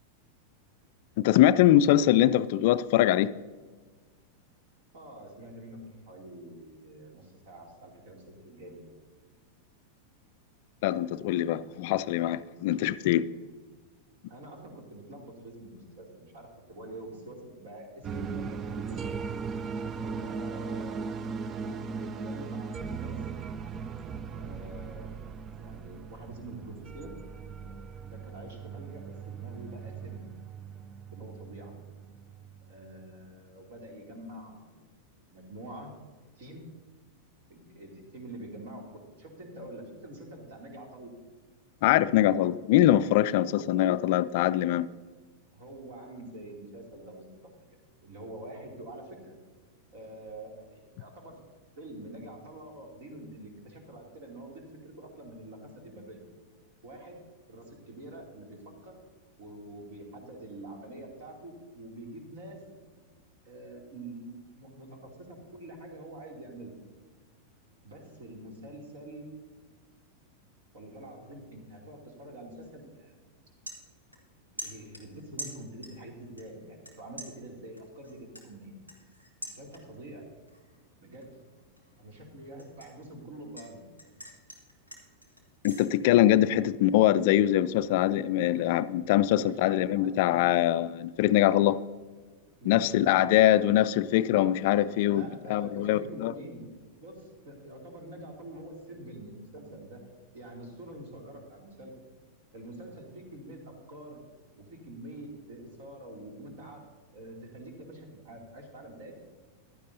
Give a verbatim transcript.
انت سمعت المسلسل اللي انت كنت بتقعد تتفرج عليه؟ اه، سمعت منه حوالي نص ساعة ساعة كده بس لقيته جامد يعني. لا ده انت تقول لي بقى وحصل ايه معاك، ده انت شفت ايه؟ انا اصلا كنت متلخبط في اسم المسلسل، مش عارف اكتبه لي ايه، بس هو اسم- بقى اسم المسلسل اسمه آه بيتكلم عن آه يعني واحد اسمه البروفيسير. ده كان عايش في قرية بس دماغه لقى سم اللي هو فظيع. آه وبدأ يجمع مجموعة تيم. التيم اللي بيجمعه، شفت انت ولا شفت المسلسل بتاع ناجي عطا الله؟ عارف نجا طلع مين اللي ما اتفرجش على مسلسل نجا طلع بتاع عادل امام؟ هو عامل زي المسلسل ده بالظبط كده، اللي هو واحد وعلى فكره آه يعتبر فيلم ناجي عطا الله واخدينه، اللي اكتشفت بعد كده ان هو واخدين فكرته اصلا من لا كاسا دي بابيل. واحد الراس الكبيره اللي بيفكر و- وبيحدد العمليه بتاعته وبيجيب ناس آه م- متخصصه في كل حاجه هو عايز يعملها. بس المسلسل والله العظيم انت هتقعد تتفرج على المسلسل، إيه، بتحس منكم جديد الحاجات دي ازاي؟ يعني انتوا عملتوا كده ازاي؟ الافكار دي جت لكم منين؟ مسلسل فظيع بجد. انا شكلي هسمع الموسم كله النهارده. انت بتتكلم جد في حته ان هو زيه زي مسلسل عادل بتاع مسلسل بتاع عادل امام بتاع آه، فريد نجا الله، نفس الاعداد ونفس الفكره ومش عارف ايه لا وبتاع لا، مش والروايه نفس وكده. التيم. بص، يعتبر ناجي عطا الله هو السم المسلسل ده، يعني الصوره المصغره بتاع المسلسل. المسلسل فيه كميه افكار وفيه كميه اثاره ومتعه، آه، تخليك يا باشا تبقى عايش في عالم تاني.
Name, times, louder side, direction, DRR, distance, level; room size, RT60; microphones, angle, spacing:
voice 1, 1.2-3.3 10.8-13.3 41.8-44.9 85.6-91.8 92.7-96.3, left 13 dB, 50° left, 16 dB, 0.3 m, -23 dB
voice 2, 4.9-5.8 6.1-8.8 14.3-19.2 19.7-21.0 21.5-23.2 24.2-27.2 27.6-27.8 28.0-30.3 31.1-31.7 32.7-34.9 35.3-35.9 36.4-36.7 37.5-41.1 43.6-43.9 45.5-47.5 48.0-49.3 49.9-51.4 51.8-56.2 56.8-57.2 57.5-58.9 59.4-62.6 63.4-66.7 67.8-69.3 70.7-73.1 74.5-78.7 79.5-80.2 81.0-81.3 82.0-83.9 89.4-90.1 92.6-93.5 93.7-94.0 95.1-96.7 97.0-100.0 100.3-101.9 102.5-104.2 104.6-106.9 107.1-109.2, right 1 dB, 55° right, 1 dB, 2.6 m, -46 dB
sound 1, 18.0-33.1, right 5 dB, 25° right, 0.4 m, -38 dB
sound 2, 72.7-72.9 73.3-74.3 74.6-76.1 76.4-76.9 77.2-80.1 80.5-80.8 81.2-83.7 84.0-85.9, right 1 dB, 85° right, 1.7 m, -45 dB
15.0 x 11.5 x 2.7 m, 1.4 s
figure-of-eight pair, 90°, 0 cm